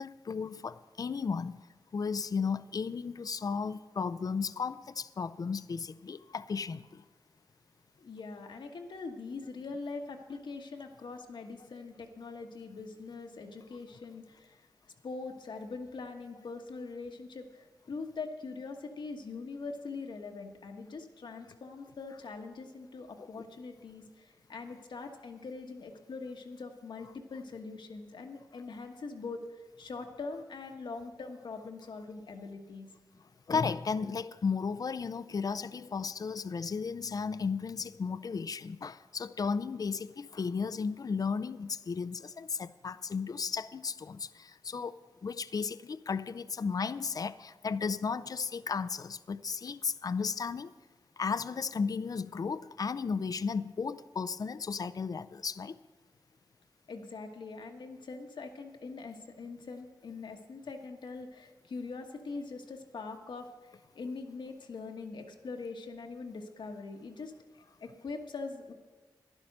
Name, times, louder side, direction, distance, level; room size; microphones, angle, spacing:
voice 1, 0.0-1.7 1.9-7.0 33.5-50.7 51.2-55.8, left 5 dB, 50° left, 0.5 m, -34 dB
voice 2, 8.0-14.6 15.0-32.9 56.9-68.7, left 4 dB, 80° left, 1.3 m, -43 dB
11.5 x 11.5 x 6.6 m
wide cardioid pair, 100°, 8 cm